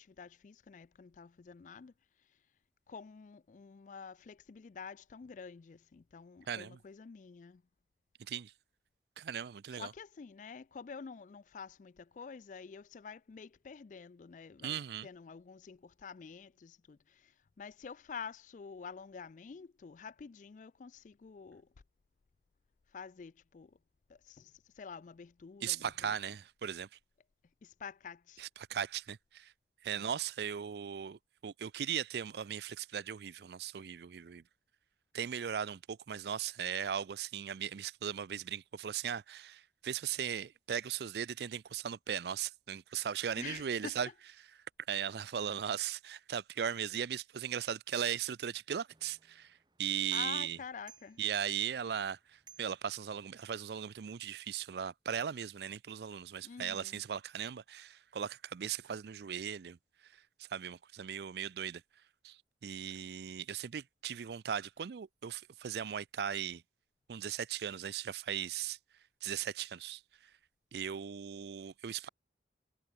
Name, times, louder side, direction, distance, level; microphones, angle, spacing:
voice 1, 0.0-1.9 2.9-7.6 9.7-21.7 22.9-23.8 24.1-26.1 27.6-28.4 29.9-30.1 43.4-44.0 50.1-51.2 56.4-57.0, left 6 dB, 45° left, 0.4 m, -48 dB
voice 2, 6.5-6.8 8.2-8.5 9.2-9.9 14.6-15.1 25.6-27.0 28.4-29.5 29.8-34.4 35.1-44.1 44.9-50.6 51.2-59.8 60.0-60.2 60.5-61.8 62.2-66.6 67.1-68.8 69.2-70.3 70.7-72.1, right 8 dB, 65° right, 0.4 m, -38 dB
sound 1, 48.9-53.6, right 7 dB, 25° right, 2.2 m, -62 dB
head